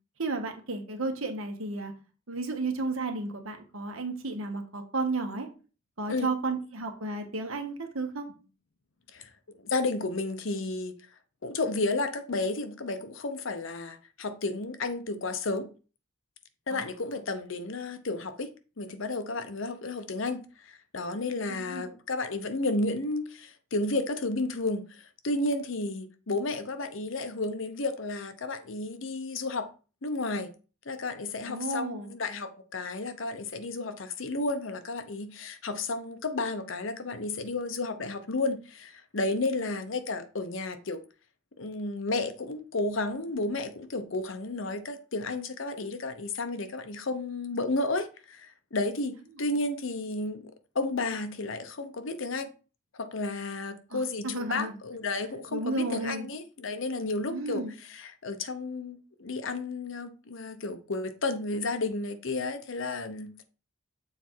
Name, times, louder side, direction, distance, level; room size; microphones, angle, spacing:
voice 1, 0.2-1.9 2.3-5.5 6.0-8.3 16.7-16.9 21.5-21.9 31.4-32.1 53.9-54.8 55.5-56.3 57.3-57.7, right 3 dB, 85° right, 1.4 m, -33 dB
voice 2, 9.6-11.0 11.4-15.7 16.7-29.7 30.0-30.5 30.9-41.0 41.6-52.5 52.9-63.4, left 2 dB, 65° left, 0.8 m, -32 dB
6.9 x 4.1 x 4.5 m
head